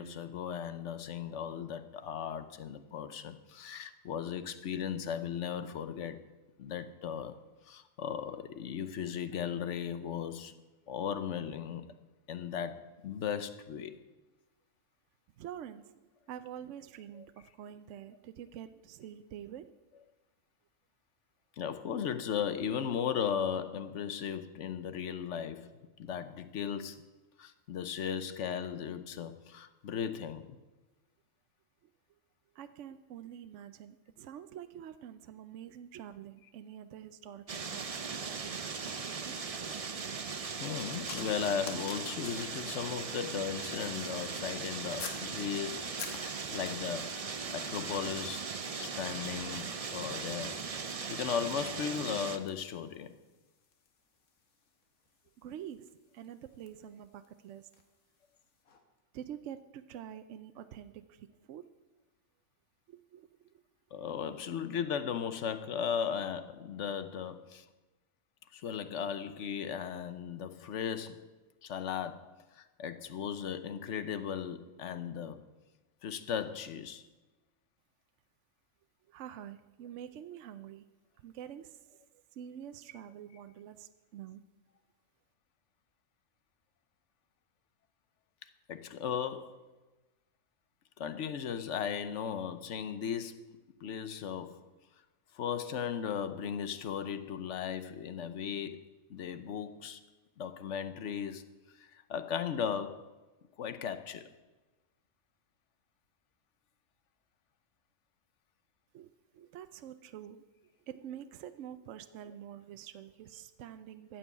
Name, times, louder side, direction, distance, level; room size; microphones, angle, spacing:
voice 1, 0.0-6.2 6.6-7.4 7.6-10.5 10.9-11.9 12.3-14.0 17.1-17.3 21.6-25.7 26.0-27.0 27.4-30.6 40.6-45.9 46.1-48.5 48.8-50.6 50.9-53.1 63.9-67.7 68.5-71.3 71.6-75.4 76.0-77.0 88.7-89.6 91.0-94.6 95.3-100.0 100.4-101.5 101.7-103.1 103.6-104.3, left 8 dB, 65° left, 1.0 m, -37 dB
voice 2, 15.4-16.0 16.3-19.7 31.8-31.9 32.5-39.4 55.4-57.7 59.1-61.7 62.9-63.5 79.1-80.8 81.2-82.0 82.3-84.4 108.9-110.4 110.9-114.2, right 10 dB, 70° right, 0.8 m, -47 dB
sound 1, 37.5-52.4, right 5 dB, 40° right, 0.5 m, -39 dB
sound 2, 41.1-45.3 45.7-47.0 47.7-48.0 48.3-58.0 58.7-58.8, left 5 dB, 85° left, 1.6 m, -50 dB
14.0 x 6.2 x 8.3 m
omnidirectional pair, 1.4 m